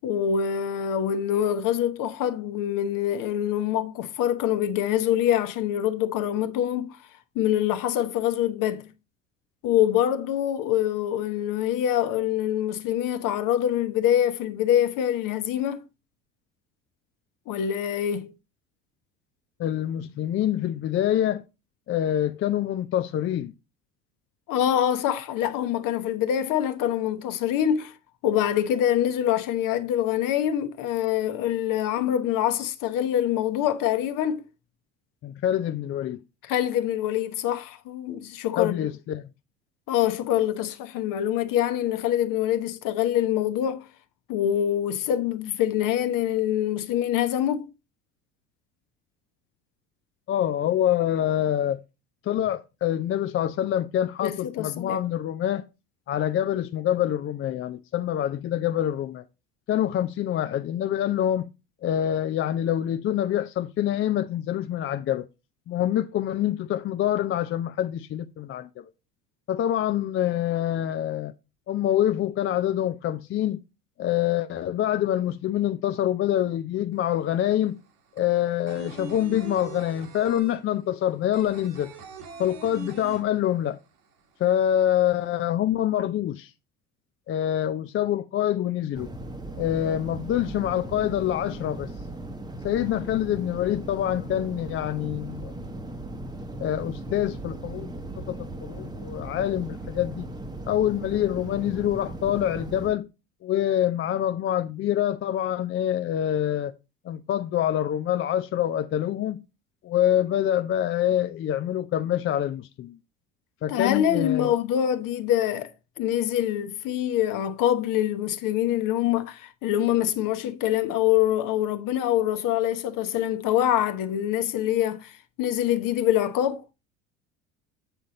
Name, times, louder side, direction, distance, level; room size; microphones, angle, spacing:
voice 1, 0.0-7.0 7.3-8.9 9.6-15.8 17.5-18.3 24.5-27.9 28.2-34.4 36.4-38.9 39.9-43.8 44.3-47.7 54.2-55.0 113.7-115.7 116.0-126.6, left 11 dB, 55° left, 1.0 m, -25 dB
voice 2, 19.6-21.4 21.9-23.5 35.2-36.2 38.6-39.2 50.3-51.8 52.3-55.6 56.1-59.2 59.7-61.4 61.8-65.3 65.7-68.8 69.5-71.3 71.7-73.6 74.0-77.8 78.2-81.9 82.4-83.8 84.4-86.5 87.3-89.1 89.5-91.9 92.6-95.5 96.6-100.3 100.7-103.1 103.4-106.7 107.1-109.4 109.8-113.0 113.6-114.5, left 11 dB, 30° left, 0.4 m, -26 dB
sound 1, 76.9-77.0 77.3-83.9 84.1-84.2 84.5-85.3, right 5 dB, 75° right, 1.7 m, -42 dB
sound 2, 88.9-102.9, right 2 dB, 10° right, 1.0 m, -38 dB
7.5 x 5.5 x 4.0 m
hypercardioid pair, 65°, 40 cm